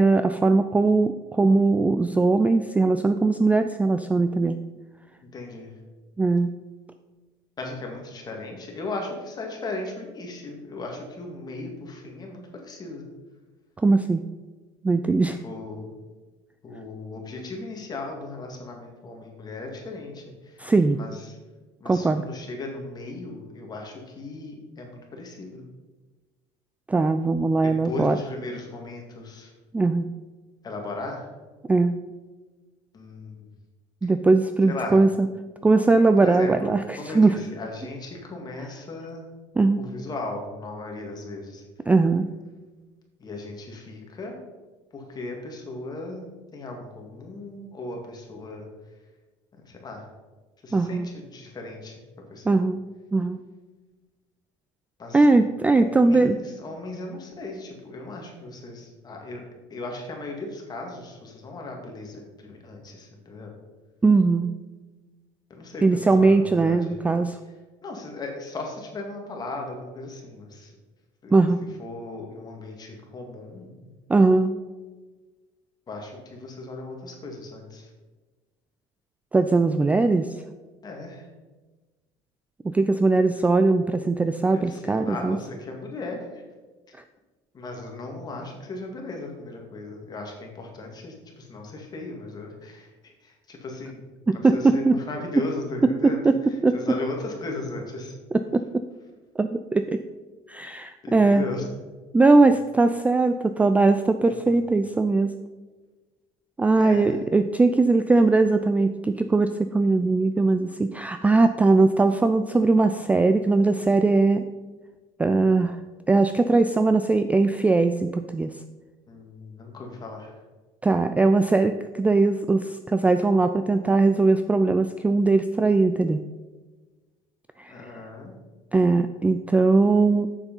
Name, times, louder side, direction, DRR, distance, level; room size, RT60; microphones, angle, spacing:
voice 1, 0.0-4.6 6.2-6.5 13.8-14.2 14.8-15.4 20.6-21.0 21.9-22.2 26.9-28.2 29.7-30.1 31.7-31.9 34.0-35.1 35.6-37.4 39.6-39.8 41.9-42.3 50.7-51.1 52.5-52.8 53.1-53.4 55.1-56.4 64.0-64.5 65.8-67.4 71.3-71.6 74.1-74.5 79.3-80.3 82.6-85.4 94.3-95.0 96.0-96.3 96.6-96.8 98.5-98.8 99.4-100.0 100.5-101.4 102.1-105.3 106.6-114.4 115.2-115.8 116.1-118.5 120.8-126.2 127.6-127.8 128.7-130.3, right 3 dB, 10° right, 9 dB, 0.3 m, -20 dB
voice 2, 5.3-5.7 7.6-13.0 15.2-15.9 16.6-20.6 20.9-21.4 21.8-25.6 27.6-29.5 30.6-31.3 32.9-33.5 34.0-34.1 34.7-35.0 36.2-39.4 39.8-41.6 43.2-44.3 44.9-46.2 46.5-48.7 49.6-50.1 50.6-52.0 52.3-52.6 55.0-55.3 55.8-59.4 59.7-63.5 65.5-66.9 67.8-70.7 71.2-71.3 71.8-73.9 75.9-77.9 80.8-81.3 84.5-86.4 87.5-94.0 94.3-98.1 101.0-101.7 104.2-104.6 106.8-107.2 119.1-120.4 127.7-128.3, left 2 dB, 30° left, 1 dB, 2.1 m, -37 dB
7.3 x 6.6 x 5.5 m, 1.3 s
cardioid pair, 130°, 14 cm